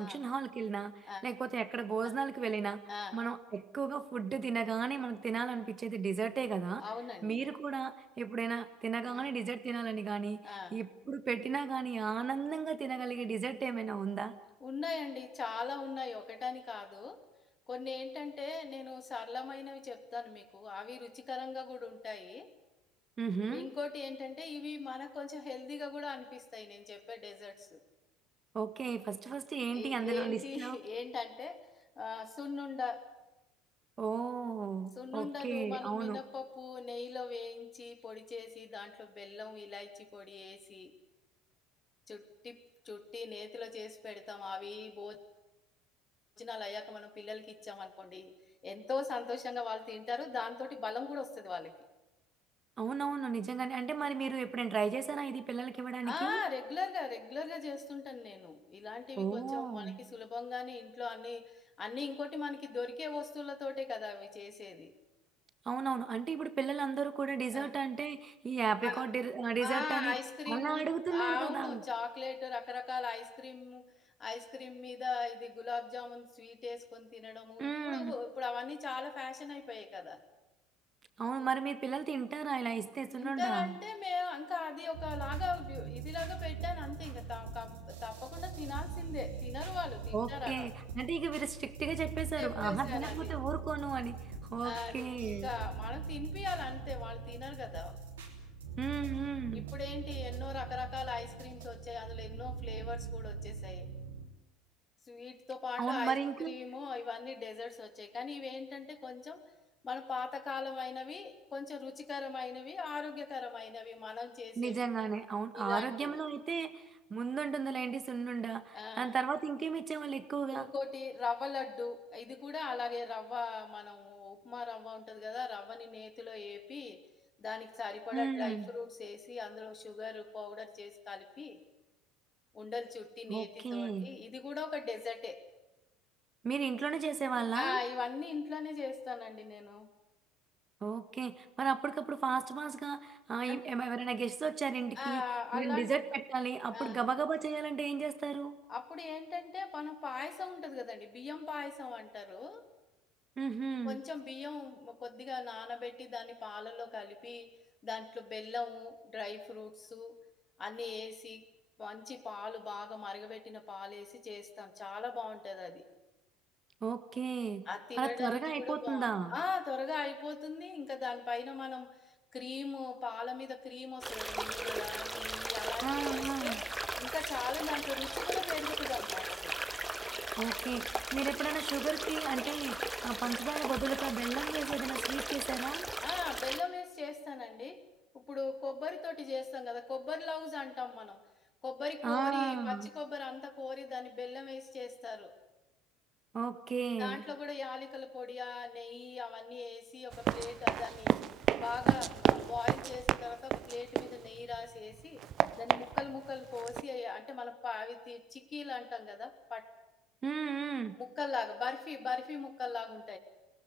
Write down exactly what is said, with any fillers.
Function ఆ! హాల్‌కెళ్ళినా, ఆ! లేకపోతే ఎక్కడ భోజనాలకు వెళ్ళినా, ఆ! మనం ఎక్కువగా ఫుడ్ తినగానే మనకు తినాలనిపించేది డిజర్టే గదా! అవునండి. మీరు కూడా ఎప్పుడైనా ఆ! తినగానే డిజర్ట్ తినాలని గానీ, ఆ! ఎప్పుడు పెట్టినా గానీ ఆనందంగా తినగలిగే డిజర్ట్ ఏమైనా ఉందా? ఉన్నాయండి. చాలా ఉన్నాయి. ఒకటని కాదు. కొన్నేంటంటే నేను సరళమైనవి చెప్తాను మీకు. అవి రుచికరంగా గూడా ఉంటాయి. హుహు. ఇంకోటి ఏంటంటే ఇవి మనకు కొంచెం హెల్తీగా గూడా అనిపిస్తాయి నేను చెప్పే డెజర్ట్స్. ఓకే. ఫస్ట్ ఫస్ట్ ఏ ఏంటి అందులో ఏంటి లిస్ట్‌లో? ఏంటంటే ఆహ్, సున్నుండ. ఓహ్! ఓకే. సున్నుండలు మనం అవును. మినపప్పు నెయ్యిలో వేయించి పొడి చేసి దాంట్లో బెల్లం, ఇలాయచీ పొడి ఏసి చుట్టి చుట్టి నేతిలో చేసి పెడతాం. అవి భో భోజనాలయ్యాక మనం పిల్లలకిచ్చామనుకోండి, ఎంతో సంతోషంగా వాళ్ళు తింటారు. దాంతోటి బలం గూడా ఒస్తది వాళ్ళకి. అవునవును. నిజంగానే. అంటే మరి మీరు ఎప్పుడైనా ట్రై చేసారా ఇది ఆ! పిల్లలకివ్వడానికి? రెగ్యులర్‌గా, రెగ్యులర్‌గా చేస్తుంటాను నేను. ఇలాంటివి కొంచెం ఓహ్! మనకి సులభంగానే ఇంట్లో అన్నీ అన్నీ ఇంకోటి మనకి దొరికే వస్తువులతోటే కదా అవి చేసేది. అవునవును. అంటే ఇప్పుడు పిల్లలందరూ కూడా ఆ! డిజర్ట్ అంటే ఈ ఆ! యాప్రికాట్ డిర్ ఆహ్, ఆ! డిజర్ట్ అని ఐస్ అలా క్రీము అడుగుతున్నారు కదా! అవును. చాక్లేట్ రకరకాల ఐస్ క్రీము, ఐస్ క్రీమ్ మీద ఇది గులాబ్ జామున్ స్వీటేసుకొని తినడము. ఇప్పుడు హ్మ్. ఇప్పుడు అవన్నీ చాలా ఫ్యాషన్ అయిపోయాయి కదా! అవును. మరి మీ పిల్లలు తింటారా ఇలా ఇస్తే సున్నుండ? తింటారంటే మే ఇంకా అది ఒకలాగా డ్యు ఇదిలాగా పెట్టాను అంతే ఇంక త కప్ తప్పకుండా తినాల్సిందే. తినరు వాళ్ళు ఓకే. తింటారలా. అంటే ఇక మీరు స్ట్రిక్ట్‌గా చెప్పేసారు. ఆహా! చెప్పేసానది. తినకపోతే ఊరుకోను అని. ఓకే. అది. ఇంకా మనం తినిపియాలంతే. వాళ్ళు తినరు గదా! హ్మ్. హ్మ్. ఇప్పుడేంటి ఎన్నో రకరకాల ఐస్ క్రీమ్స్ వచ్చాయి. అందులో ఎన్నో ఫ్లేవర్స్ గూడా వచ్చేసాయి. స్వీట్‌తో పాటు అవును. మరి ఐస్ ఇంకా క్రీము ఇవన్నీ డెజర్ట్స్ వచ్చాయి. కానీ ఇవేంటంటే కొంచెం మన పాతకాలమైనవి, కొంచెం రుచికరమైనవి, ఆరోగ్యకరమైనవి మనం చేసేవి. నిజంగానే. అవును. ఇలాంటివి. ఆరోగ్యంలో అయితే ముందుంటుందిలేండి సున్నుండ. దాని ఆ! తర్వాత ఇంకేమి ఇచ్చేవాళ్ళు ఎక్కువగా? ఇంకోటి రవ్వ లడ్డు. ఇది కూడా అలాగే రవ్వ మనం ఉప్మా రవ్వ ఉంటది గదా! రవ్వని నేతిలో ఏపి, దానికి సరిపడా డ్రై హ్మ్. ఫ్రూట్స్ ఏసి, అందులో షుగర్ పౌడర్ చేసి కలిపి, ఉండలు చుట్టి ఓకే. నేతితోటి ఇది గూడా ఒక డెజర్టే. మీరు ఇంట్లోనే చేసేవాళ్ళా? ఆ! ఇవన్నీ ఇంట్లోనే చేస్తానండి నేను. ఓకే. మరి అప్పటికప్పుడు ఫాస్ట్ ఫాస్ట్‌గా ఆహ్, ఇ ఎమ ఎవరైనా గెస్ట్స్ వచ్చారు ఆ! ఇంటికి, ఏమైనా అలాంటి డిజర్ట్ పెట్టాలి. ఆ! అప్పుడు గబగబా చేయాలంటే ఏం చేస్తారు? అప్పుడు ఏంటంటే, మనం పాయసం ఉంటది గదండీ! బియ్యం పాయసం అంటారు. హుహు. కొంచెం బియ్యం కొద్దిగా నానబెట్టి, దాన్ని పాలల్లో కలిపి, దాంట్లో బెల్లము, డ్రై ఫ్రూట్సు అన్నీ ఏసి, మంచి పాలు బాగా మరగబెట్టిన పాలేసి చేస్తాం. చాలా బావుంటదది. ఓకే. అది అలా త్వరగా తినడానికి కూడా అయిపోతుందా? బావుంటుంది. ఆ! త్వరగా అయిపోతుంది. ఇంకా దాని పైన మనం క్రీము పాల మీద క్రీమొస్తది గదా! మీగడ, నెయ్యి ఆ! అలాంటివేస్తే ఆ! ఇంకా చాలా దాంట్లో రుచి కూడా పెరుగుతదనమాట అది. ఓకే. మీరెప్పుడైనా షుగర్‌కి అంటే ఆహ్, పంచదార బదులుగా బెల్లం వేసి ఏదైనా స్వీట్ చేసారా? ఆ! బెల్లం వేసి చేస్తానండి. ఇప్పుడు కొబ్బరితోటి చేస్తాం గదా! కొబ్బరి లవుజ్ అంటాం మనం. కొబ్బరి కోరి, ఆ! పచ్చి కొబ్బరి అంతా కోరి దాన్ని బెల్లం వేసి చేస్తారు. ఓకే. దాంట్లో గూడా యాలకుల పొడి, ఆహ్, నెయ్యి అవన్నీ ఏసి ఒక ప్లేట్ దాన్ని బాగా ఆహ్, బాయిల్ చేసిన తర్వాత ఒక ప్లేట్ మీద నెయ్యి రాసేసి, దాన్ని ముక్కలు ముక్కలు కోసి అంటే మనం ప అవి తి చిక్కీలు అంటాం గదా! పట్ హ్మ్. హ్మ్. ముక్కల్లాగా బర్ఫీ, బర్ఫీ ముక్కల్లాగుంటాయి.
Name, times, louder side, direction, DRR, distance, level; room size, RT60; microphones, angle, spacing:
voice 1, 0.0-2.8 3.1-6.8 7.2-10.4 10.7-14.3 23.2-23.7 28.5-30.8 34.0-36.2 52.8-56.4 59.2-60.0 65.7-70.2 70.5-71.8 77.6-78.1 81.2-83.7 90.1-94.2 94.5-95.5 98.8-99.7 105.8-106.6 114.6-116.8 117.1-120.7 128.1-128.7 133.3-134.1 136.4-137.8 140.8-145.2 145.5-148.6 153.4-154.0 166.8-167.7 168.0-169.4 175.8-176.6 180.4-185.8 192.0-192.9 196.3-197.2 210.2-211.0, right 6 dB, 30° right, 11 dB, 1.9 m, -35 dB
voice 2, 6.8-7.5 9.1-9.3 10.4-10.8 14.6-17.2 17.7-22.5 23.5-27.8 29.7-31.6 32.0-33.1 35.0-40.9 42.1-42.6 42.8-45.2 46.4-48.3 48.6-51.7 56.0-64.9 67.5-67.8 68.8-69.0 69.6-73.9 74.2-80.2 83.2-90.7 92.4-93.3 94.6-98.0 99.5-103.9 105.1-106.2 106.4-109.4 109.8-114.8 115.5-116.2 118.7-119.2 120.5-127.0 127.4-131.6 132.5-135.4 137.5-139.9 143.5-143.6 145.0-145.9 146.7-147.0 148.7-152.6 153.8-157.5 157.8-160.2 160.6-161.4 161.8-165.8 167.7-176.6 177.0-179.5 183.2-183.4 186.0-187.8 188.1-191.2 191.6-195.3 197.0-201.2 201.6-205.2 205.5-209.7 211.0-213.2, left 4 dB, 30° left, 7 dB, 2.8 m, -40 dB
sound 1, 84.9-104.3, right 6 dB, 85° right, 3.4 m, -42 dB
sound 2, 174.0-186.6, right 1 dB, 10° right, 1.2 m, -38 dB
Run, 200.1-204.6 204.9-206.8, right 11 dB, 50° right, 0.7 m, -32 dB
22.5 x 17.5 x 9.8 m, 0.99 s
hypercardioid pair, 75°, 0 cm